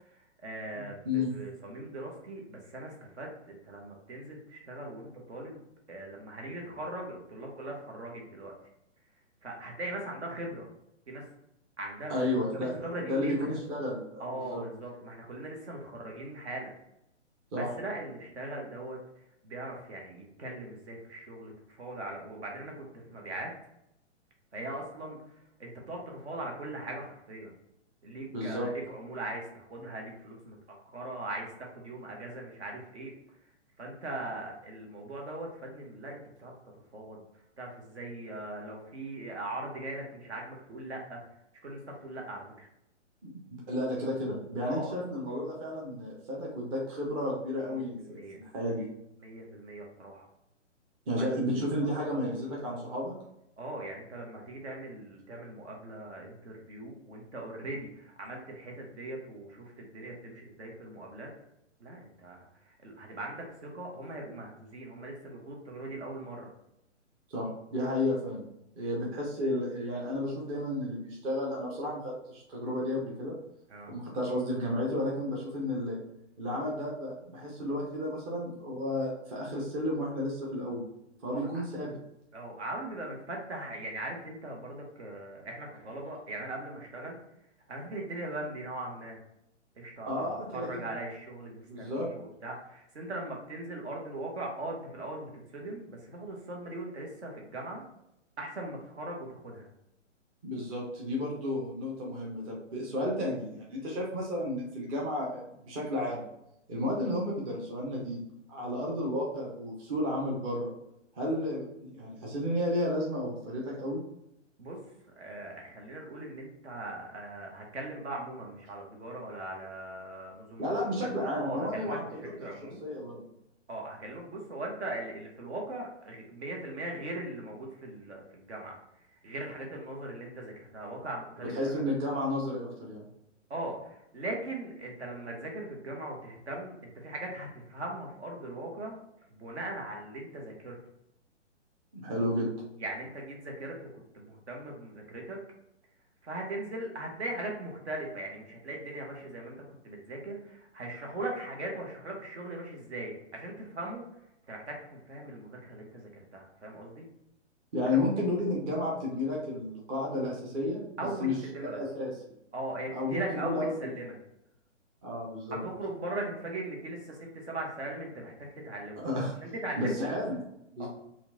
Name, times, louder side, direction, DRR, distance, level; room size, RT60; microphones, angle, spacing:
voice 1, 0.1-5.6 5.9-8.5 9.4-10.6 11.1-11.2 11.8-13.5 14.2-16.7 17.5-19.0 19.4-23.5 24.5-25.2 25.6-27.5 28.0-33.1 33.8-36.6 36.9-37.3 37.6-41.2 41.6-42.7 44.6-44.9 47.6-48.4 49.2-50.3 51.1-51.4 51.9-52.1 53.6-61.3 61.8-66.5 73.7-73.9 81.3-81.6 82.3-87.2 87.7-89.2 89.7-97.8 98.4-99.7 114.6-114.8 115.2-122.8 123.7-128.7 129.1-131.8 133.5-139.0 139.3-140.8 142.8-145.4 146.2-149.6 149.8-154.0 154.5-157.1 157.9-158.3 161.0-161.8 162.5-164.2 165.6-168.3 168.6-169.0 169.4-170.1 170.8-170.9, right 2 dB, 65° right, 0 dB, 1.1 m, -40 dB
voice 2, 12.1-12.7 13.1-14.6 17.5-17.7 28.3-28.7 43.2-48.2 48.5-48.9 51.1-53.1 67.3-68.4 68.8-73.3 73.9-76.0 76.4-80.9 81.2-82.0 90.0-90.8 91.7-92.1 100.4-106.3 106.7-108.2 108.5-110.7 111.1-114.0 120.6-122.5 122.8-123.2 131.5-133.0 141.9-142.5 157.7-160.8 161.2-162.1 162.9-163.7 165.0-165.6 169.0-169.3 169.8-170.4 170.7-170.9, left 1 dB, 25° right, -3 dB, 0.8 m, -32 dB
4.3 x 2.4 x 2.7 m, 0.81 s
figure-of-eight pair, 130°, 37 cm